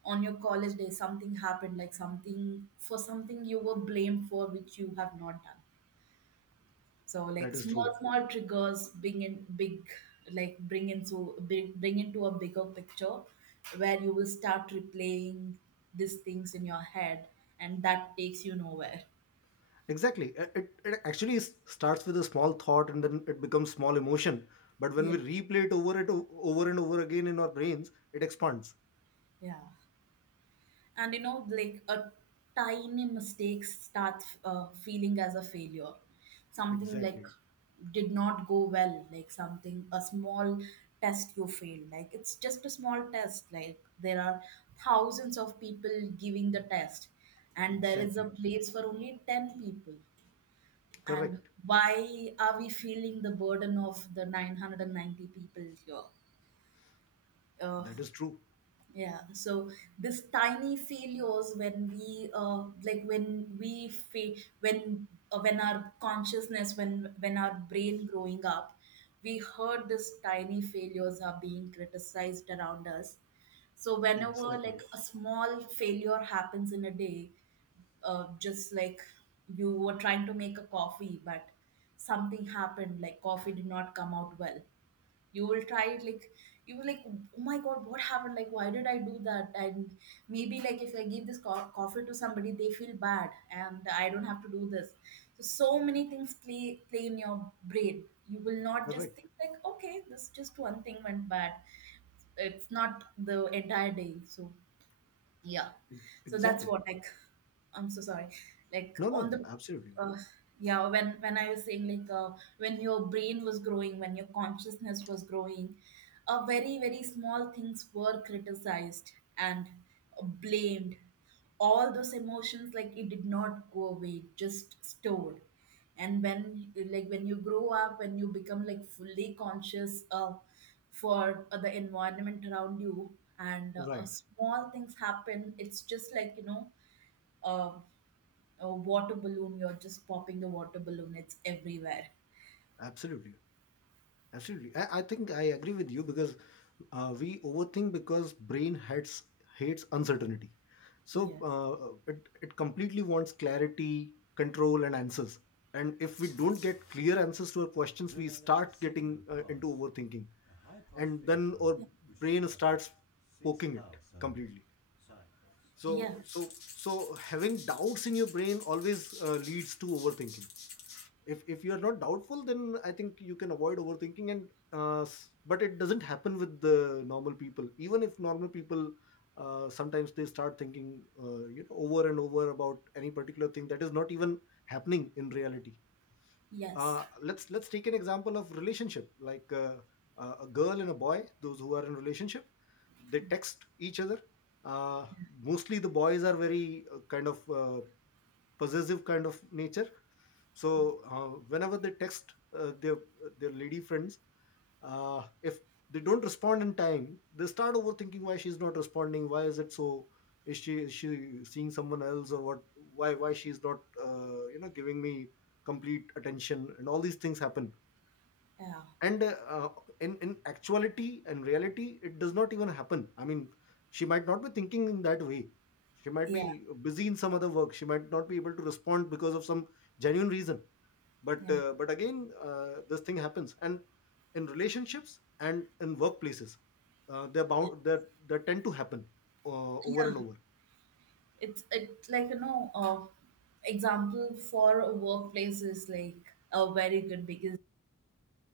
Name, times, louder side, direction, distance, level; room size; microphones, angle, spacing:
voice 1, 0.0-5.6 7.1-15.6 15.9-17.3 17.6-19.1 25.0-25.2 29.4-29.8 31.0-32.1 32.6-36.0 36.3-37.4 37.8-47.1 47.6-50.0 51.1-56.1 57.6-58.0 58.9-73.1 73.8-77.3 78.0-79.1 79.5-81.5 82.1-84.6 85.3-99.1 99.4-102.0 102.4-104.6 105.4-107.2 107.7-109.5 110.0-119.0 119.4-119.8 120.1-121.1 121.6-124.7 125.0-125.5 126.0-136.7 137.4-137.9 138.6-142.1 142.4-142.6 151.1-151.4 165.9-166.2 186.5-186.8 193.2-193.3 195.2-195.3 218.6-218.9 226.3-226.5 231.4-231.6 239.8-240.2 241.4-243.1 243.6-247.6, right 8 dB, 90° right, 0.3 m, -35 dB
voice 2, 7.4-7.8 19.9-24.5 24.8-28.7 36.7-37.2 48.0-48.1 51.1-51.3 57.8-58.4 74.7-74.8 98.9-99.1 105.9-106.0 106.3-106.5 109.0-110.0 133.8-134.1 142.8-143.3 144.3-146.6 146.9-149.2 149.5-150.5 150.8-155.4 155.7-160.3 161.0-161.9 162.2-162.9 163.4-163.8 164.2-164.6 165.8-166.1 166.3-166.5 166.8-170.5 171.3-178.9 179.4-184.4 184.7-185.6 186.8-189.8 190.2-192.4 193.0-193.5 193.8-194.2 194.6-197.9 198.6-200.0 200.6-202.2 202.5-204.2 204.8-205.6 205.9-210.0 210.5-215.3 215.7-217.7 219.0-223.5 223.9-225.5 226.0-229.6 230.0-230.6 231.2-233.8 234.3-236.5 237.1-239.0 239.4-240.3, left 5 dB, 55° left, 0.4 m, -34 dB
sound 1, 156.1-157.0 158.0-159.7 160.5-161.7 162.1-162.8 163.3-164.5 165.0-165.7 166.0-171.1, left 4 dB, 75° left, 1.1 m, -52 dB
2.7 x 2.2 x 4.1 m
head